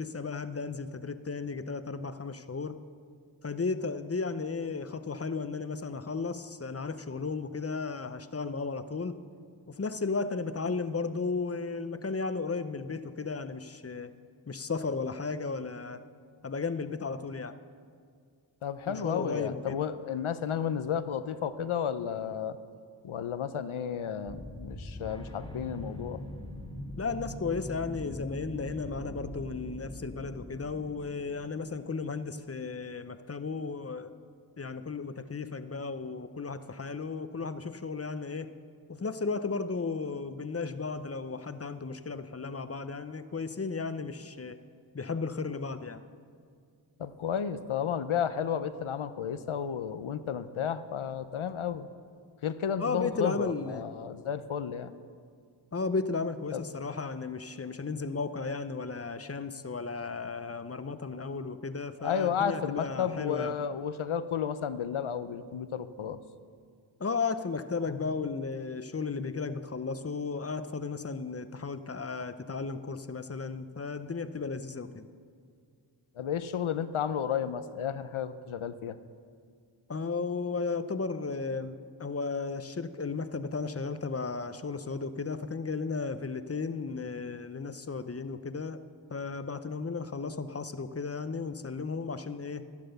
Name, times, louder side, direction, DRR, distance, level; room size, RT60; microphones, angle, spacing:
voice 1, 0.0-2.8 3.4-9.2 9.7-14.1 14.5-16.0 16.4-17.5 18.9-19.8 27.0-34.1 34.6-38.5 38.9-44.6 44.9-46.0 52.8-53.8 55.7-63.6 67.0-75.0 79.9-88.8 89.1-92.6, left 4 dB, 30° left, 11 dB, 0.6 m, -34 dB
voice 2, 18.6-22.6 23.0-26.2 47.0-51.9 52.4-54.9 56.5-56.6 62.0-66.2 76.2-79.0, left 8 dB, 85° left, 13 dB, 0.7 m, -32 dB
sound 1, 24.3-32.0, left 1 dB, 10° left, 1.6 m, -42 dB
12.0 x 11.5 x 6.7 m, 2.1 s
wide cardioid pair, 75°, 48 cm